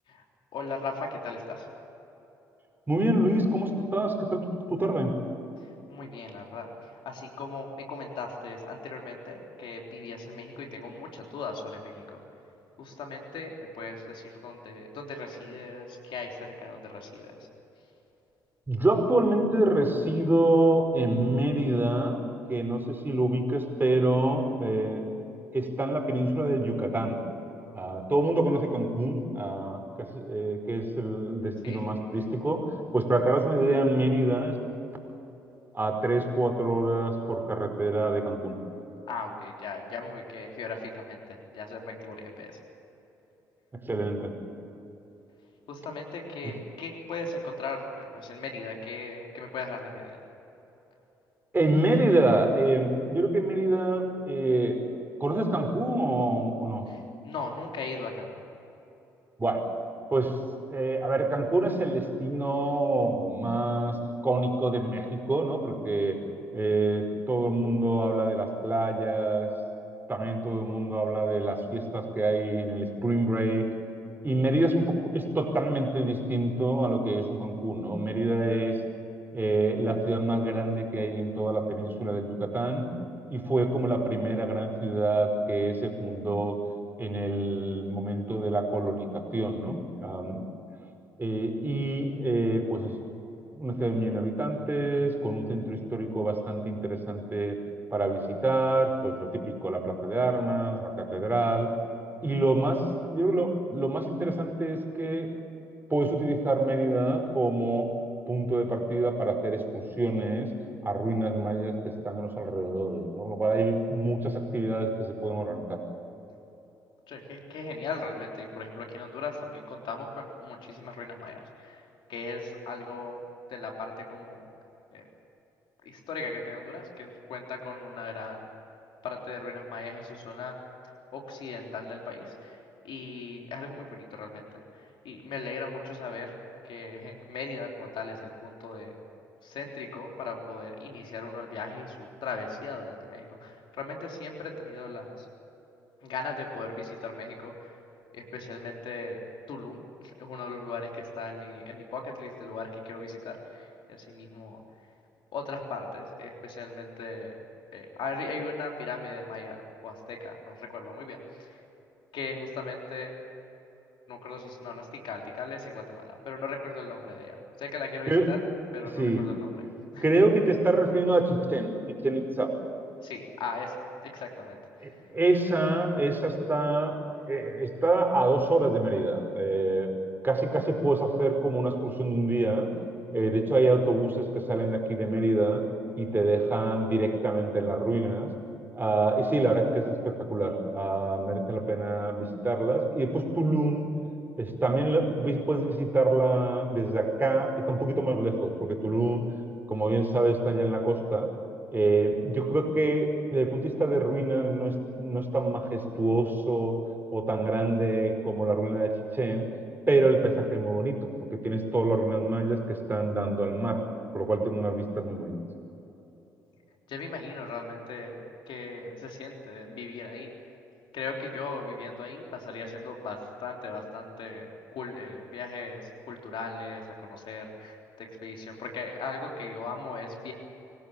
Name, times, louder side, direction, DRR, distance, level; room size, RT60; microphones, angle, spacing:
voice 1, 0.5-1.7 5.6-12.2 12.8-17.4 31.6-31.9 39.1-42.6 45.7-50.2 56.9-58.3 117.1-123.2 123.5-124.4 124.9-125.1 125.9-128.5 129.0-130.6 130.8-134.4 134.7-136.3 136.6-138.9 139.4-145.3 146.0-147.8 148.1-149.2 149.5-154.6 155.3-157.3 157.7-161.6 162.1-163.1 164.1-168.4 168.7-169.5 169.9-170.1 173.0-173.7 174.0-175.1 216.9-218.2 218.5-220.3 220.9-230.3, left 3 dB, 60° left, 1 dB, 3.6 m, -38 dB
voice 2, 2.9-4.4 4.7-5.2 18.7-22.2 22.5-25.1 25.5-27.2 27.7-34.6 35.7-38.5 43.8-44.3 51.5-54.8 55.2-56.9 59.4-59.7 60.1-60.4 60.7-66.2 66.5-69.5 70.1-73.7 74.2-78.8 79.3-82.9 83.3-86.6 87.0-90.4 91.2-92.9 93.5-97.6 97.9-101.7 102.2-105.3 105.9-107.9 108.3-110.5 110.8-115.8 168.1-168.3 169.0-169.2 170.0-171.8 172.0-172.5 174.8-177.0 177.3-179.9 180.2-182.7 183.1-185.6 186.0-188.3 188.7-193.9 194.4-199.3 199.7-201.3 201.7-206.8 207.1-209.5 209.9-213.8 214.1-215.3, right 2 dB, 20° right, 4 dB, 5.2 m, -26 dB
25.5 x 17.5 x 8.9 m, 3.0 s
hypercardioid pair, 50°, 9 cm